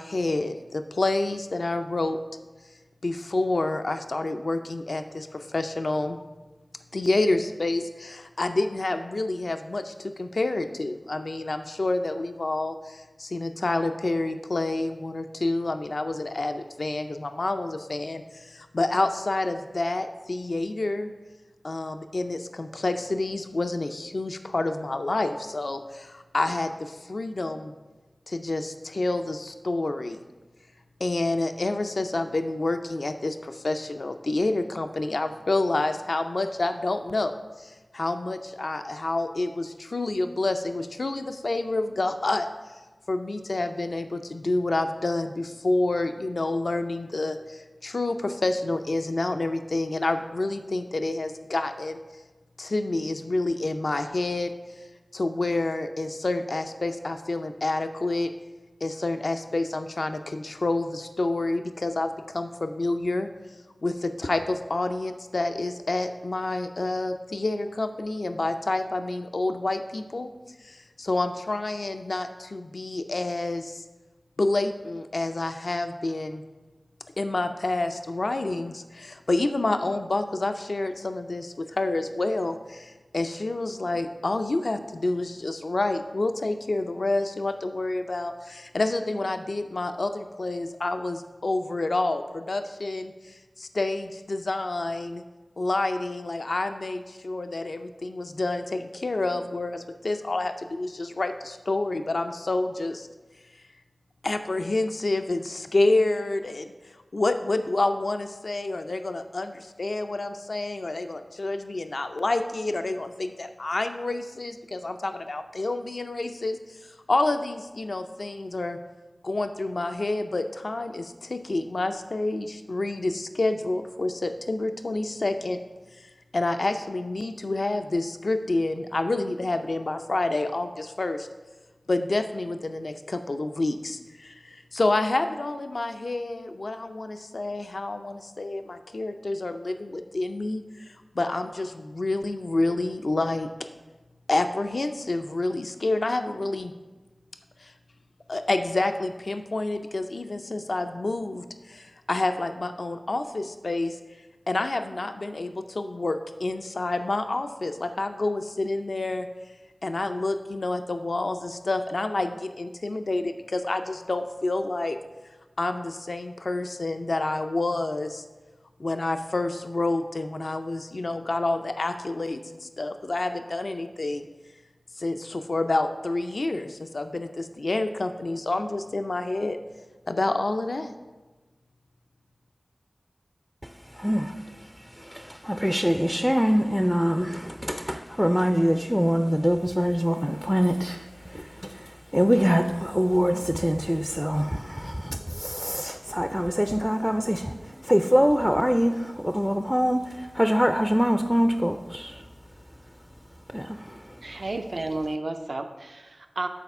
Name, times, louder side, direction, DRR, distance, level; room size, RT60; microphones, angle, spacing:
voice 1, 0.0-2.2 3.0-6.2 6.9-21.1 21.6-27.7 28.3-30.2 31.0-42.5 43.1-52.0 52.6-54.8 55.1-58.3 58.8-63.3 63.8-70.3 70.6-73.8 74.4-76.4 77.2-95.2 95.6-103.1 104.2-106.7 107.1-118.8 119.2-125.6 125.9-131.3 131.9-143.5 144.3-146.7 147.6-147.7 148.3-154.0 154.5-159.3 159.8-165.0 165.6-168.2 168.8-174.3 175.0-179.6 180.1-180.9, left 2 dB, 75° left, 7 dB, 0.4 m, -28 dB
voice 2, 183.9-184.7 184.9-202.2 203.5-204.0, equal, ahead, 7 dB, 0.3 m, -24 dB
voice 3, 204.2-206.5, right 2 dB, 75° right, 6 dB, 0.5 m, -32 dB
8.2 x 4.1 x 5.3 m, 1.2 s
wide cardioid pair, 50°, 0 cm